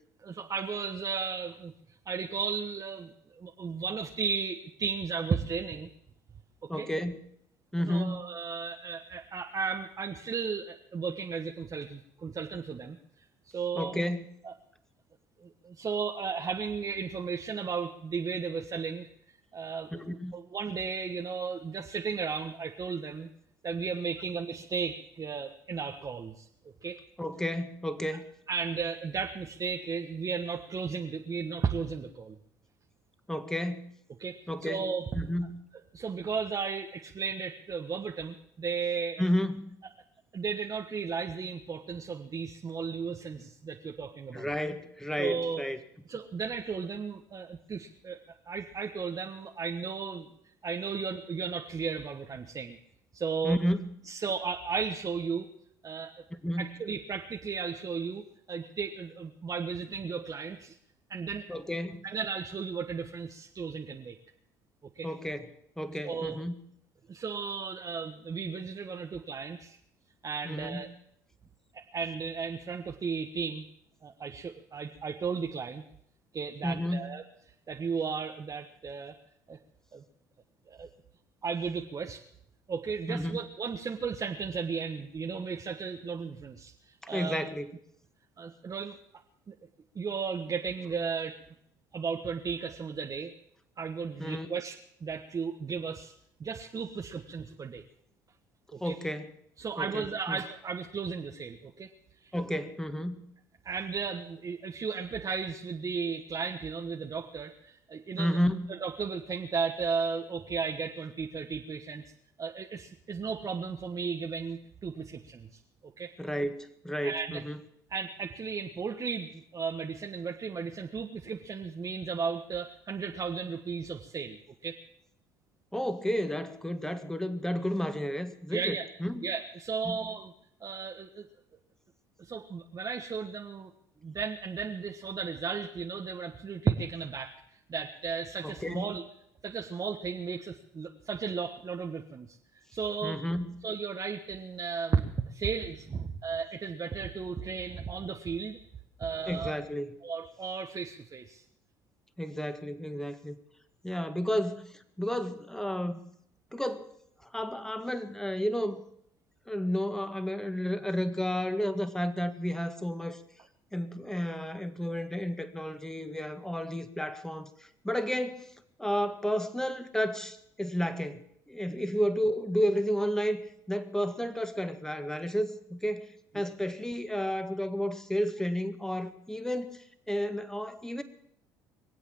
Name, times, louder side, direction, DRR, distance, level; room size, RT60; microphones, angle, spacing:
voice 1, 0.2-1.7 2.1-5.9 6.7-6.9 7.8-13.0 13.5-14.0 14.4-14.5 15.4-19.1 19.5-19.9 20.3-23.3 23.6-26.5 26.8-27.0 28.5-32.3 34.2-35.0 35.9-39.2 40.3-44.5 45.2-45.6 46.1-48.2 48.5-50.3 50.6-52.8 53.1-53.6 54.1-55.5 55.8-56.1 56.6-60.7 61.1-61.5 62.0-64.2 64.9-65.1 66.0-66.4 67.1-69.8 70.2-70.9 71.7-73.6 74.0-75.8 76.3-77.2 77.7-79.1 79.5-79.6 79.9-80.0 80.7-80.9 81.4-82.2 82.7-87.4 88.4-89.0 89.5-89.6 89.9-91.3 91.9-93.3 93.8-96.1 96.4-97.8 98.7-98.9 99.6-101.9 102.2-102.3 103.6-108.4 108.7-112.0 112.4-115.5 115.8-116.1 117.0-117.4 117.9-124.8 128.5-128.9 129.2-130.3 130.6-131.3 132.2-133.7 134.0-137.3 137.7-139.0 139.4-142.4 142.7-143.2 143.6-148.6 149.0-149.5 150.0-151.4 171.7-171.8 176.4-176.5, right 5 dB, 35° right, 2 dB, 1.3 m, -35 dB
voice 2, 6.7-7.2 7.7-8.2 13.8-14.2 19.9-20.3 27.2-28.2 33.3-33.9 34.5-34.9 35.1-35.6 39.2-39.7 44.3-45.8 53.4-53.9 56.4-56.7 61.5-62.0 65.0-66.5 70.5-70.9 76.6-77.1 83.1-83.4 87.0-87.7 94.2-94.5 98.8-99.3 99.8-100.4 102.3-103.3 108.2-108.7 116.2-117.6 125.7-129.3 129.8-130.1 138.4-138.9 143.0-143.6 149.3-150.0 152.2-153.4 153.8-154.7 155.0-156.0 156.5-156.9 157.3-158.8 159.5-163.2 163.7-168.5 168.8-176.1 176.3-181.0, equal, 5° left, 9 dB, 1.8 m, -32 dB
23.0 x 8.2 x 7.5 m, 0.74 s
hypercardioid pair, 65°, 10 cm